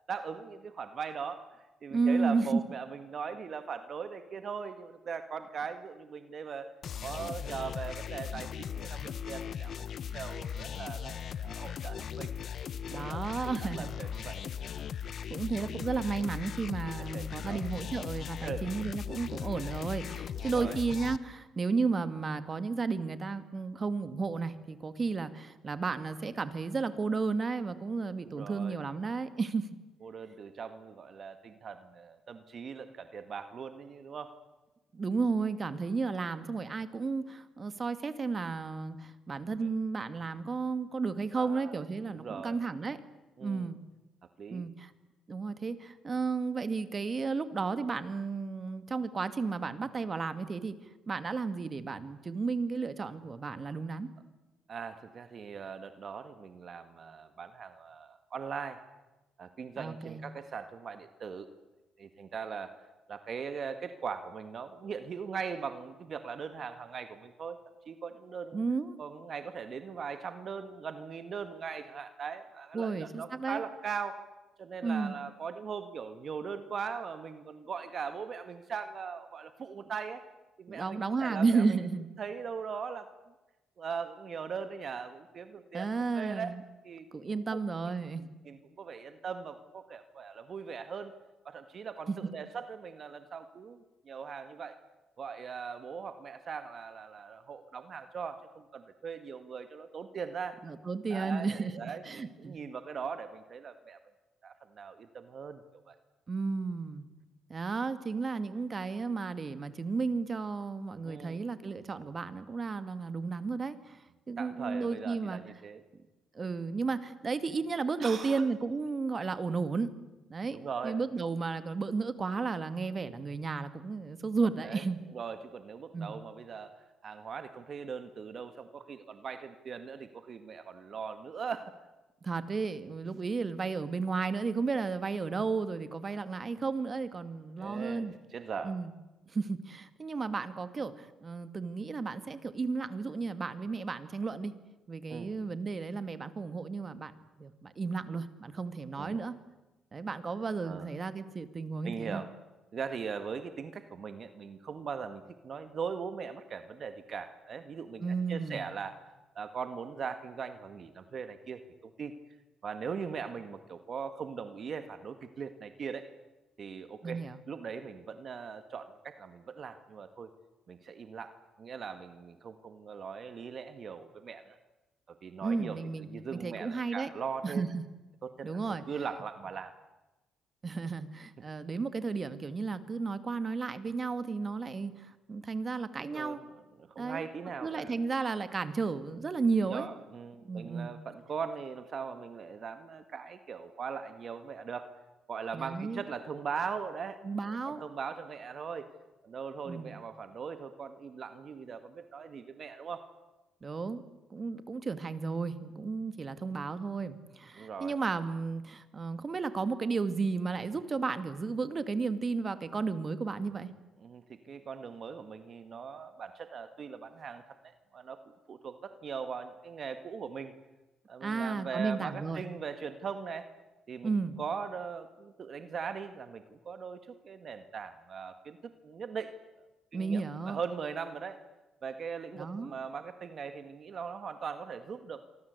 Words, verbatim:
đáp ứng những cái khoản vay đó. Thì mình thấy là Ừm. mồm mẹ mình nói thì là phản đối này kia thôi, nhưng mà thực ra con cái ví dụ như mình đây mà có nhờ về vấn đề tài chính hay là mượn tiền thì mẹ mình cũng đều rất là là hỗ trợ cho mình. Đó. Các lần đều như vậy. Cũng thế là cũng rất là may mắn khi mà có gia đình hỗ trợ và tài chính như thế là cũng cũng ổn rồi. Chứ đôi Rồi. khi nhá, nếu như mà mà có những gia đình người ta, ưm, không ủng hộ này, thì có khi là là bạn, à, sẽ cảm thấy rất là cô đơn đấy, và cũng, ờ, bị tổn thương Rồi. nhiều lắm đấy. Cô đơn từ trong, gọi là, tinh thần, ờ, tâm trí lẫn cả tiền bạc luôn ấy chứ, đúng không? Đúng rồi, cảm thấy như là làm xong rồi ai cũng, ờ, soi xét xem là bản thân bạn làm có có được hay không đấy, kiểu thế là Đúng nó cũng rồi. căng thẳng đấy. Ừm. Ừm, hợp lý. Ừm, đúng rồi. Thế, ơ, vậy thì cái lúc đó thì bạn trong cái quá trình mà bạn bắt tay vào làm như thế thì bạn đã làm gì để bạn chứng minh cái lựa chọn của bạn là đúng đắn? À, thực ra thì, ờ, đợt đó thì mình làm, ờ, bán hàng, ờ, online, à, kinh doanh trên OK. các cái sàn thương mại điện tử, thì thành ra là là cái, ơ, kết quả của mình nó cũng hiện hữu ngay bằng cái việc là đơn hàng hàng ngày của mình thôi. Thậm chí có những đơn Ừm. có những ngày có thể đến vài trăm đơn, gần một nghìn đơn một ngày chẳng hạn, đấy, và cái lợi Ôi, nhuận xuất nó sắc cũng khá đấy. là cao. Cho nên là Ừm. là có những hôm, kiểu, nhiều đơn quá mà mình còn gọi cả bố mẹ mình sang, a, gọi là, phụ một tay ấy, thì mẹ Đóng mình đóng có thể hàng. là mẹ mình cũng thấy đâu đó là cũng, ờ, cũng nhiều đơn đấy nhỉ, cũng kiếm được tiền, ô kê đấy, À, thì cũng cũng yên cũng tâm nhìn rồi. nhìn cũng có vẻ yên tâm và cũng có kẻ vẻ là vui vẻ hơn. Và thậm chí là còn tự đề xuất với mình là lần sau cứ nhiều hàng như vậy, gọi, à, bố hoặc mẹ sang là là là hộ đóng hàng cho, chứ không cần phải thuê nhiều người cho nó tốn tiền ra. Đỡ tốn tiền. Đấy, đấy, thì mình cũng nhìn vào cái đó để mình thấy là mẹ mình đã phần nào yên tâm hơn, kiểu vậy. Ừm, đó chính là những cái mà để mà chứng minh cho mọi người thấy là Ừm. cái lựa chọn của bạn nó cũng là đang là đúng đắn rồi đấy. Chứ, Tạm ưm, thời đôi bây giờ khi thì là mà như thế. ừ, nhưng mà đấy thì ít nhất là bước đầu tiên thì cũng, gọi là, ổn ổn. Đấy, Đúng rồi. cái bước đầu mà còn bỡ ngỡ quá là là nghe vẻ là người nhà là cũng, ờ, sốt ruột đấy. Đấy, đúng rồi, chứ còn nếu bước đầu Ừm. mà bây giờ hàng hóa thì không thấy đơn từ đâu, xong có khi lại còn vay thêm tiền nữa thì có khi mẹ còn lo nữa. Thật ấy, ừ, lúc ấy là vay ở bên ngoài nữa thì không biết là vay ở đâu, rồi thì có vay nặng lãi hay không nữa thì còn lo Thế hơn. chết dở. Ừm. Thế nhưng mà bạn có, kiểu, ờ, từng nghĩ là bạn sẽ, kiểu, im lặng, ví dụ như là bạn với mẹ bạn tranh luận đi, về cái Ừm. vấn đề đấy là mẹ bạn không ủng hộ nhưng mà bạn, kiểu, bạn im lặng luôn, bạn không thèm nói Ừm. nữa. Đấy, bạn có bao giờ Ờ. xảy ra cái ch tình huống như Mình thế hiểu. không? Thực ra thì, ờ, với cái tính cách của mình ấy, mình không bao giờ mình thích nói dối bố mẹ bất kể vấn đề gì cả. Đấy, ví dụ mình đã chia sẻ Ừm. là, à, con muốn ra kinh doanh và nghỉ làm thuê này kia thì công ty, và nếu như mẹ mình mà, kiểu, có không đồng ý hay phản đối kịch liệt này kia đấy, thì ô kê, Mình hiểu. lúc đấy mình vẫn, a, chọn cách là mình vẫn làm, nhưng mà thôi mình sẽ im lặng, nghĩa là mình mình không không, ơ, lói lý lẽ nhiều với mẹ nữa. Bởi vì nói Ừm, nhiều thì mình tự mình nhiên mình dưng thấy mẹ cũng lại hay đấy. càng lo thêm, tốt nhất Đúng là rồi. mình cứ lẳng lặng mà làm. Ờ, đến một cái thời điểm, kiểu như là, cứ nói qua nói lại với nhau thì nó lại, ừm, thành ra là cãi Đúng rồi, nhau. không Đấy, hay tí nó nào cứ lại cả. thành ra là lại cản trở rất là Thì nhiều ấy. đó, ừm, Ừm, mình ừm. là phận con thì làm sao mà mình lại dám, ơ, cãi, kiểu, qua lại nhiều với mẹ được, gọi là, mang tính Đấy. chất là thông báo, đấy, Thông con báo. thông báo cho mẹ thôi, còn đâu thôi thì mẹ Ừm. mà phản đối thì thôi con im lặng chứ bây giờ con biết nói gì với mẹ, đúng không? Đúng, cũng cũng trưởng thành rồi, cũng chỉ là thông báo thôi. Đúng Thế rồi. nhưng mà, ừm, ờ, không biết là có một cái điều gì mà lại giúp cho bạn, kiểu, giữ vững được cái niềm tin vào cái con đường mới của bạn như vậy? Ừm, thì cái con đường mới của mình thì nó bản chất là tuy là bán hàng thật đấy, mà nó cũng phụ thuộc rất nhiều vào những cái nghề cũ của mình. Ờ, mình làm À, có về nền tảng rồi. marketing, về truyền thông này, thì mình cũng Ừm. có đ cũng tự đánh giá đi là mình cũng có đôi chút cái nền tảng, ờ, kiến thức nhất định, kinh Mình nghiệm cũng phải hiểu. hơn mười năm rồi đấy. Về cái lĩnh vực Đó. mà marketing này thì mình nghĩ là nó hoàn toàn có thể giúp được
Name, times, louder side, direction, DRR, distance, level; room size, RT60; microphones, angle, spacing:
voice 1, 0.1-6.7 7.0-12.3 12.9-13.2 13.6-14.5 17.0-17.6 18.4-18.7 20.4-20.8 28.2-28.8 30.0-34.4 39.6-39.7 41.3-41.7 42.1-42.6 43.4-43.7 44.4-44.7 54.7-58.8 59.4-61.5 62.0-62.7 63.1-67.6 67.9-68.6 69.0-74.2 74.6-80.2 80.6-81.8 82.2-83.1 83.8-86.5 86.8-87.1 87.5-87.9 88.5-91.1 91.5-94.8 95.2-100.6 101.1-104.0 104.4-106.0 111.0-111.4 114.4-115.8 118.0-118.4 120.5-121.0 124.6-124.8 125.1-131.7 137.6-138.8 145.1-145.3 149.0-149.2 150.6-150.9 151.8-152.3 152.7-159.0 159.4-162.1 162.6-166.0 166.6-170.3 170.7-174.6 175.1-175.8 176.1-177.6 178.2-179.7 186.0-186.5 186.8-187.9 189.7-194.9 195.3-198.9 199.2-203.1 207.6-207.9 214.0-218.2 218.5-220.5 221.1-223.5 223.9-228.6 228.8-229.7 229.9-231.4 231.8-235.2, right 6 dB, 50° right, 9 dB, 1.8 m, -40 dB
voice 2, 1.9-2.6 12.9-13.9 15.3-29.7 34.9-43.0 43.4-43.8 44.5-44.9 45.3-50.8 51.1-54.1 59.8-60.2 68.5-69.0 72.7-73.6 74.8-75.2 80.7-82.1 85.7-86.6 87.1-88.2 92.1-92.2 100.6-101.7 102.0-102.6 106.3-107.1 107.5-115.4 116.3-119.9 120.3-125.0 125.9-126.2 132.2-138.1 138.6-138.9 139.3-144.5 144.9-147.1 147.4-149.3 149.9-152.2 158.0-158.7 167.0-167.4 175.4-177.1 177.4-177.8 178.4-178.8 180.6-186.4 187.0-187.3 187.6-189.9 190.4-190.9 195.5-196.0 197.2-197.8 199.7-200.0 203.6-204.0 204.3-213.7 221.2-222.4 224.0-224.4 229.9-230.6 232.4-232.7, right 4 dB, 35° right, 11 dB, 2.3 m, -33 dB
sound 1, 6.8-21.2, left 8 dB, 60° left, 1.1 m, -38 dB
28.0 x 24.0 x 8.3 m, 1.1 s
cardioid pair, 90°, 0 cm